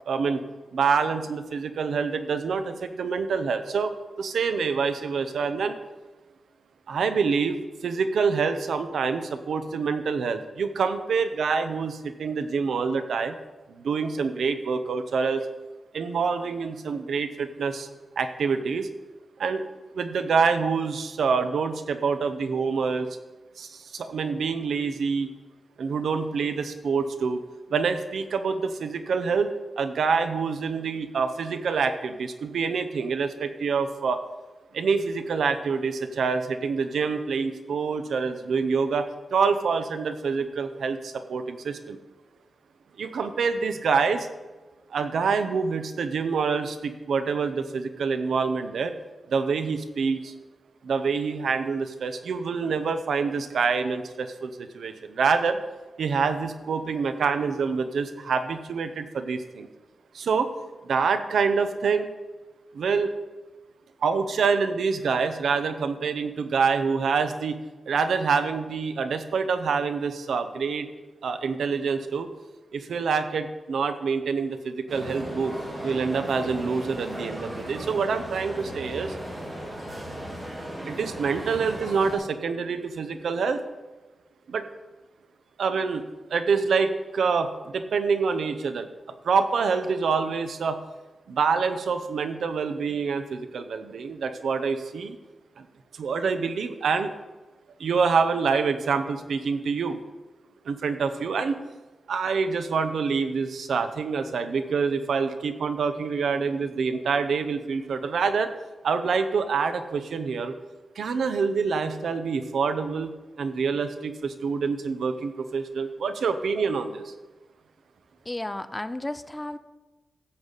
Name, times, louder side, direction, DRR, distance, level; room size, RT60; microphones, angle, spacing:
voice 1, 0.1-0.4 0.7-3.9 4.2-5.8 6.9-13.3 13.8-15.5 15.9-17.9 18.2-18.9 19.4-19.6 20.0-23.1 23.6-25.3 25.8-27.4 27.7-29.5 29.8-34.2 34.7-42.0 43.0-44.3 44.9-48.9 49.3-50.3 50.8-55.6 56.0-59.7 60.1-60.5 60.8-62.1 62.7-63.1 64.0-67.6 67.9-70.9 71.2-72.3 72.7-79.1 80.9-83.6 84.5-84.7 85.6-86.0 86.3-90.8 91.3-95.2 95.6-95.7 95.9-97.1 97.8-100.0 100.7-101.6 102.1-108.5 108.8-110.6 111.0-117.1, right 5 dB, 85° right, 10 dB, 0.8 m, -26 dB
sound 1, 74.9-82.1, right 1 dB, 40° right, 3.5 m, -36 dB
voice 2, 118.3-119.6, left 1 dB, 15° left, 13 dB, 0.4 m, -33 dB
14.0 x 8.1 x 4.0 m, 1.2 s
wide cardioid pair, 120°, 0 cm